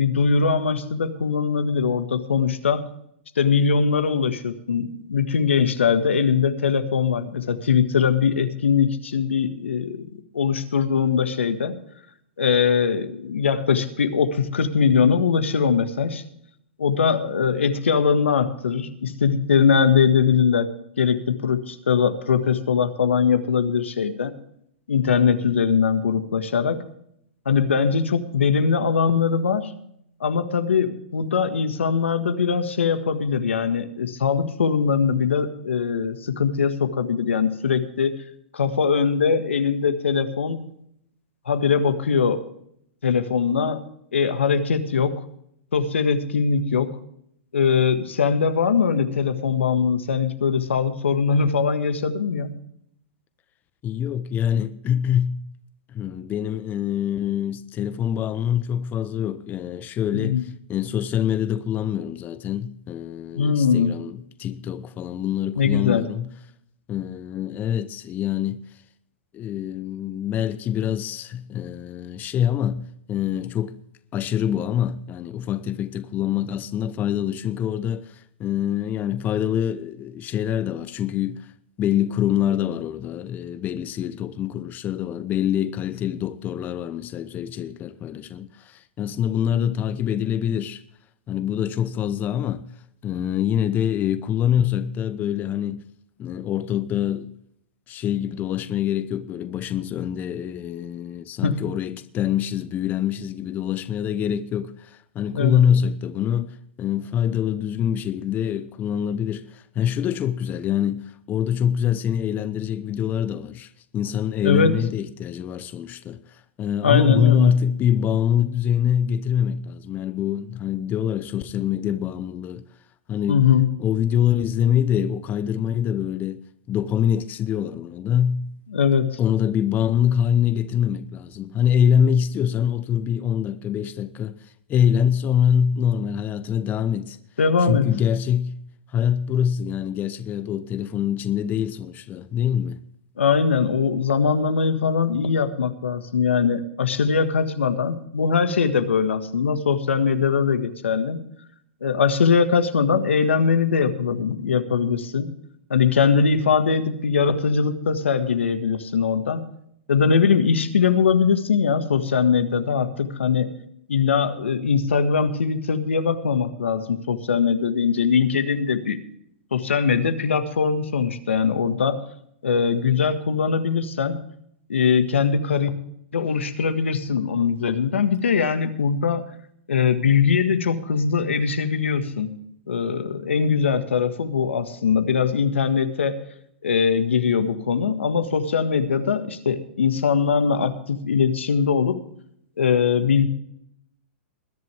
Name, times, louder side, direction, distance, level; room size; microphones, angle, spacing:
voice 1, 0.0-2.8 3.4-10.1 10.3-11.8 12.4-16.2 16.8-20.7 21.0-24.3 24.9-26.8 27.5-29.7 30.2-38.1 38.5-40.7 41.5-42.4 43.0-43.8 44.1-45.2 45.7-47.0 47.5-52.6 60.1-60.5 63.3-64.0 65.6-66.1 101.4-101.5 105.3-105.6 114.4-114.8 116.8-117.5 123.3-123.7 128.7-129.2 137.4-137.9 143.2-151.2 151.8-155.3 155.7-159.5 159.9-163.5 163.9-169.0 169.5-172.0 172.4-174.2 174.7-175.7 176.1-179.2 179.7-182.3 182.7-186.2 186.6-192.0 192.6-193.3, left 6 dB, 85° left, 1.7 m, -21 dB
voice 2, 53.8-55.5 55.9-66.3 66.9-68.6 69.3-73.8 74.1-81.5 81.8-90.8 91.3-92.7 93.0-95.8 96.2-97.3 97.9-122.6 123.1-123.4 123.8-126.4 126.7-128.5 129.2-137.2 137.7-138.6 138.9-142.8, left 9 dB, 30° left, 0.8 m, -25 dB
21.0 x 11.0 x 3.5 m
hypercardioid pair, 115°, 6 cm